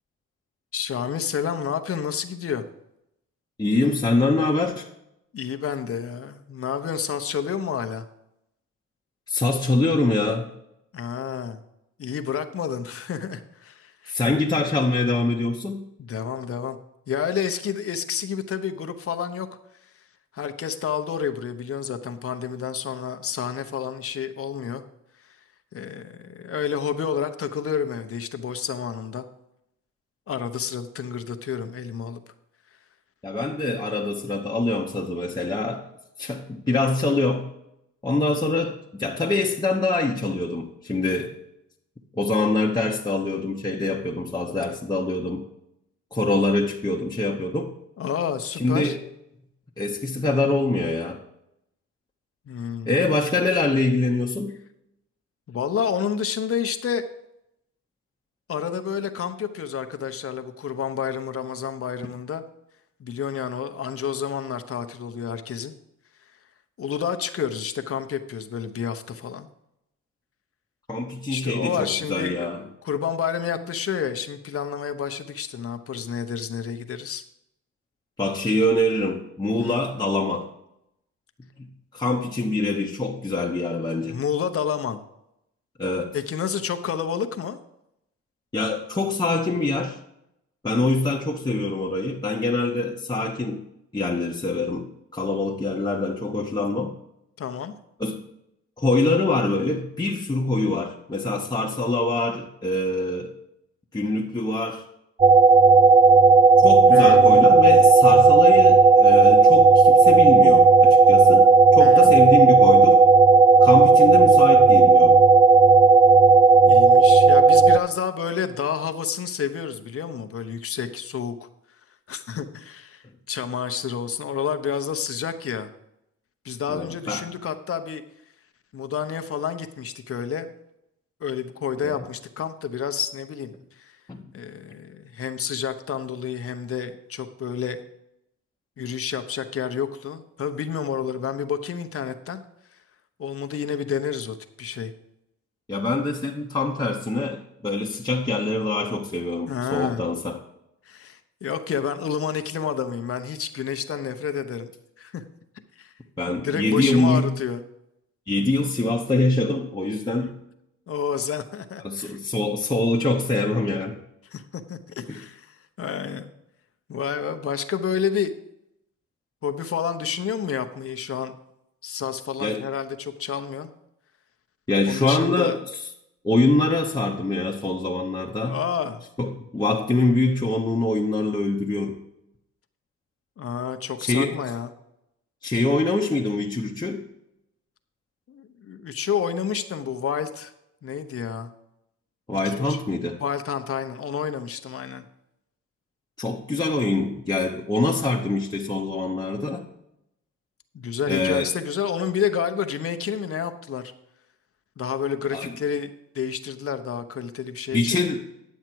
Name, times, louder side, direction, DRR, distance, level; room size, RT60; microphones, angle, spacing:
voice 1, 0.7-2.7 5.3-8.0 10.9-11.6 12.0-14.2 16.0-16.8 17.1-19.5 20.3-24.8 25.7-29.2 30.3-32.2 48.0-49.0 52.5-53.0 55.5-57.1 58.5-62.4 63.0-65.7 66.8-69.5 71.3-77.2 79.6-79.8 84.1-85.0 86.1-87.6 97.4-97.8 106.9-107.6 111.8-112.1 116.6-121.5 122.1-125.7 126.4-128.0 128.7-130.5 131.2-134.0 134.3-137.8 138.8-142.4 143.2-144.9 149.5-150.0 150.9-154.7 155.0-155.2 155.8-155.9 156.3-157.6 160.9-162.2 164.3-166.3 166.9-168.3 169.4-171.4 171.8-173.7 174.8-175.6 178.5-179.0 183.4-184.7 188.3-190.5 190.8-191.5 192.3-192.8 193.2-195.0 200.7-203.9 204.8-208.0, left 8 dB, 50° left, 7 dB, 0.8 m, -29 dB
voice 2, 3.6-4.9 9.3-10.5 14.1-15.8 33.2-35.9 36.2-37.5 38.0-41.4 42.1-45.4 46.1-47.7 48.6-49.0 49.8-51.2 52.8-54.5 70.9-72.6 78.2-80.5 81.6-84.2 85.8-86.2 88.5-90.0 90.6-93.6 93.9-96.9 98.0-98.2 98.8-103.3 103.9-104.8 106.6-113.0 113.6-115.2 126.7-127.2 131.8-132.0 134.1-134.2 145.7-150.4 156.2-157.3 158.3-160.4 161.8-164.0 165.1-165.2 172.4-172.6 174.7-175.6 176.2-178.6 179.2-182.0 184.0-184.4 185.4-187.0 192.3-193.2 196.2-199.6 201.1-201.5 205.3-205.5 207.7-208.2, left 2 dB, 15° left, -2 dB, 1.0 m, -24 dB
sound 1, 105.2-117.8, right 4 dB, 20° right, 0.3 m, -13 dB
10.5 x 7.3 x 4.6 m, 0.81 s
cardioid pair, 90°, 30 cm